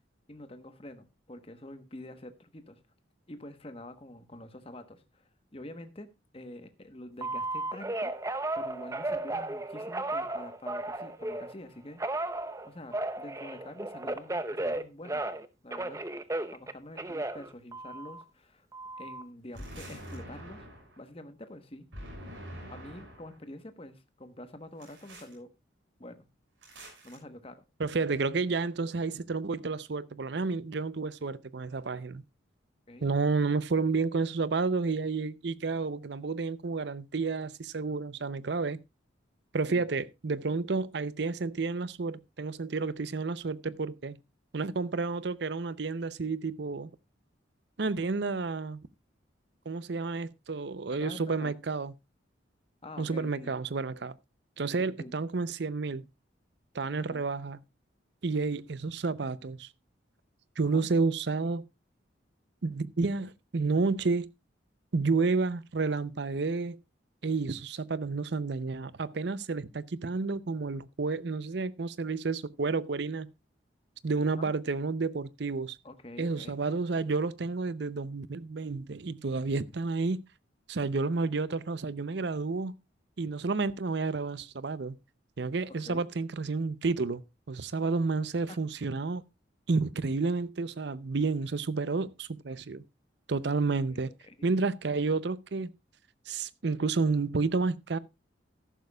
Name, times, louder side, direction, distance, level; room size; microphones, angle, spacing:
voice 1, 0.3-2.8 3.3-5.2 5.5-6.1 6.3-8.1 8.5-12.2 12.6-15.2 15.6-16.0 16.5-18.7 19.0-20.7 21.0-21.8 22.7-25.5 26.0-26.2 27.0-27.6 32.9-33.1 39.7-39.9 50.9-51.5 52.8-53.5 55.0-55.1 57.0-57.2 60.6-60.9 74.3-74.5 75.8-76.6 85.8-86.1 88.5-88.6 93.9-94.5, left 1 dB, 30° left, 1.1 m, -46 dB
Telephone, 7.2-11.5 12.0-15.5 15.7-18.2 18.7-19.2, right 2 dB, 15° right, 0.6 m, -34 dB
sound 1, 19.5-21.0 21.9-23.4 24.8-25.3 26.6-27.2, equal, 85° right, 6.5 m, -45 dB
voice 2, 27.8-32.2 33.0-38.8 39.5-44.2 44.5-46.9 47.8-48.8 49.7-51.9 53.0-54.2 54.6-56.1 56.7-57.6 58.2-59.7 60.6-61.6 62.6-64.3 64.9-66.8 67.2-73.3 74.0-75.8 76.2-80.2 80.7-82.7 83.2-85.0 85.4-87.2 87.5-89.2 89.7-92.8 93.3-94.1 94.4-95.7 96.3-98.0, right 4 dB, 60° right, 0.6 m, -30 dB
13.5 x 11.5 x 2.3 m
head